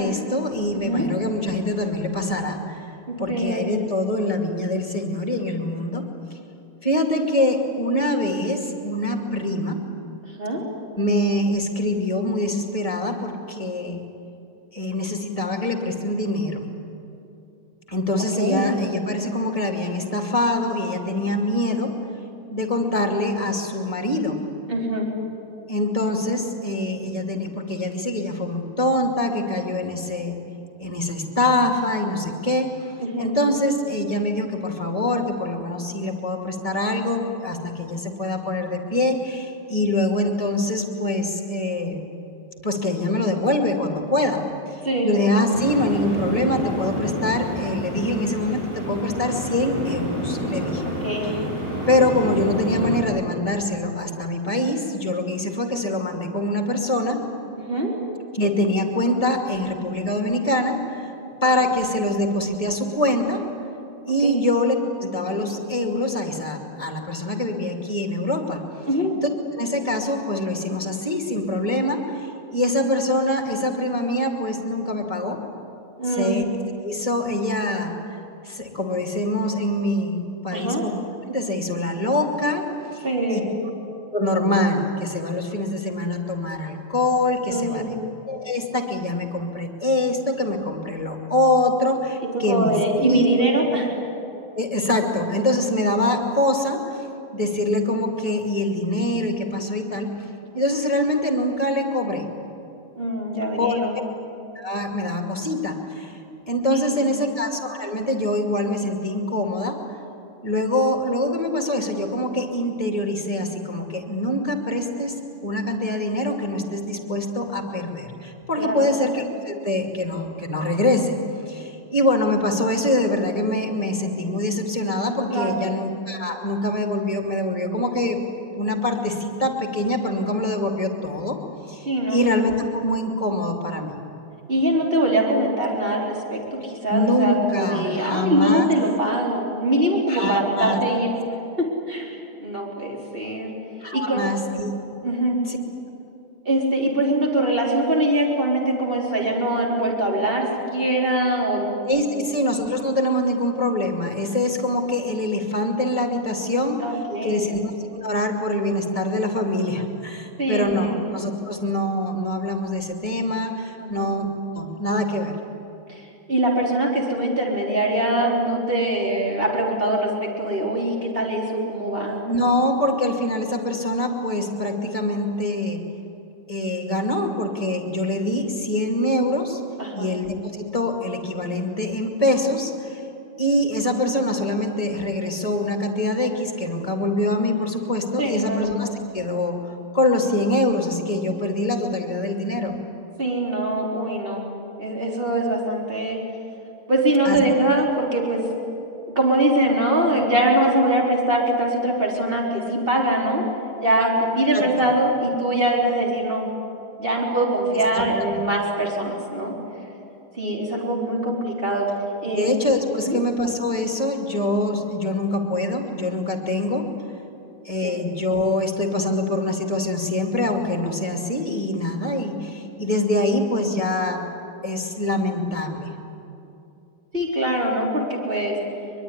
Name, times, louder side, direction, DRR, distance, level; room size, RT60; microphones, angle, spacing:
voice 1, 0.0-2.9 3.2-6.1 6.8-9.8 11.0-14.0 14.7-16.6 17.9-21.9 22.5-24.4 25.7-30.4 30.8-32.7 33.2-42.0 42.6-50.8 51.2-51.4 51.9-57.2 58.3-61.1 61.4-63.4 64.1-68.6 69.2-69.3 69.6-72.3 72.5-75.4 76.1-76.4 76.8-77.9 78.4-80.2 80.4-81.0 81.3-82.6 82.9-83.5 84.1-88.0 88.3-93.3 94.5-96.8 97.3-100.1 100.5-102.2 103.6-103.8 104.6-106.1 106.5-109.8 110.4-115.2 115.4-121.1 121.5-128.2 128.5-131.4 131.7-133.9 136.9-138.7 140.1-140.8 143.8-144.7 145.5-145.6 151.9-156.8 157.2-157.6 157.9-164.3 164.5-165.4 172.3-175.8 176.5-179.6 179.9-183.0 183.4-189.6 189.9-192.7 197.2-197.4 204.5-204.9 207.9-208.4 212.3-216.9 217.6-224.2 224.6-225.9, left 1 dB, 15° left, 3 dB, 2.5 m, -24 dB
voice 2, 0.7-1.1 3.1-3.7 10.4-10.6 18.4-18.7 24.7-25.1 33.0-33.3 44.8-45.1 51.0-51.4 57.6-57.9 64.2-64.4 68.9-69.1 76.0-76.4 80.5-80.8 83.0-83.5 87.4-87.9 92.3-93.9 103.0-104.0 106.7-107.2 118.6-118.9 125.3-125.7 131.9-132.2 134.5-141.2 141.9-143.5 143.9-144.3 145.0-145.4 146.5-151.8 156.8-157.7 160.4-161.0 163.8-164.1 166.3-172.2 179.8-180.1 188.2-188.7 193.2-194.4 194.8-196.2 196.9-198.6 199.1-203.4 203.8-206.5 207.0-209.5 210.4-211.9 212.2-212.5 213.0-213.2 217.8-218.0 227.1-228.6, right 1 dB, 25° right, -2 dB, 3.9 m, -23 dB
sound 1, 45.5-53.0, equal, 45° right, 7.6 m, -28 dB
23.0 x 22.5 x 9.9 m, 2.8 s
omnidirectional pair, 2.4 m